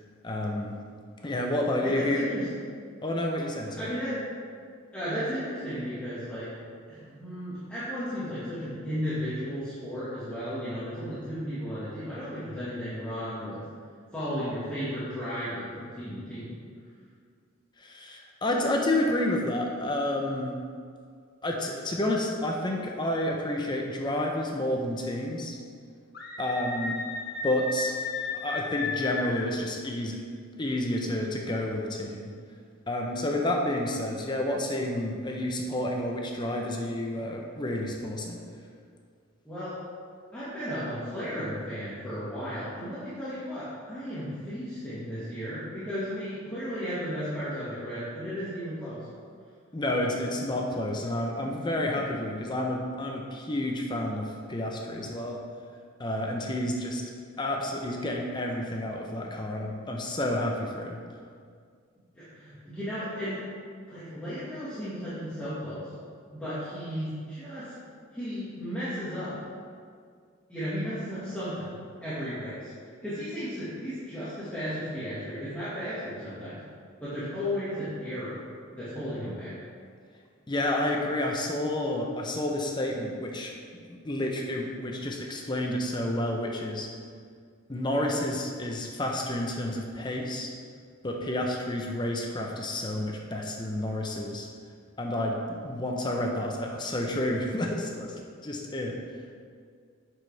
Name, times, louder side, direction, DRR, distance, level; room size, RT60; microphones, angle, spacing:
voice 1, 0.2-0.7 1.2-2.2 3.0-3.9 17.8-20.5 21.4-25.6 26.4-27.0 27.4-27.9 28.3-30.2 30.6-32.3 32.9-38.4 49.7-55.4 56.0-57.0 57.4-61.0 80.5-83.5 83.9-86.9 87.7-90.5 91.0-94.5 95.0-98.2 98.4-99.0, left 1 dB, 20° left, 0 dB, 0.6 m, -30 dB
voice 2, 1.8-2.5 3.6-4.1 4.9-6.5 6.9-13.6 14.1-16.5 39.4-39.7 40.3-49.0 51.4-52.2 59.2-59.7 62.1-63.4 63.9-65.9 66.3-67.7 68.1-69.3 70.5-71.8 72.0-72.7 73.0-76.6 77.0-78.4 78.7-79.5, equal, 5° left, -14 dB, 1.6 m, -34 dB
Screaming, 26.1-29.5, left 4 dB, 50° left, 1.0 m, -33 dB
8.9 x 6.3 x 3.3 m, 2.1 s
head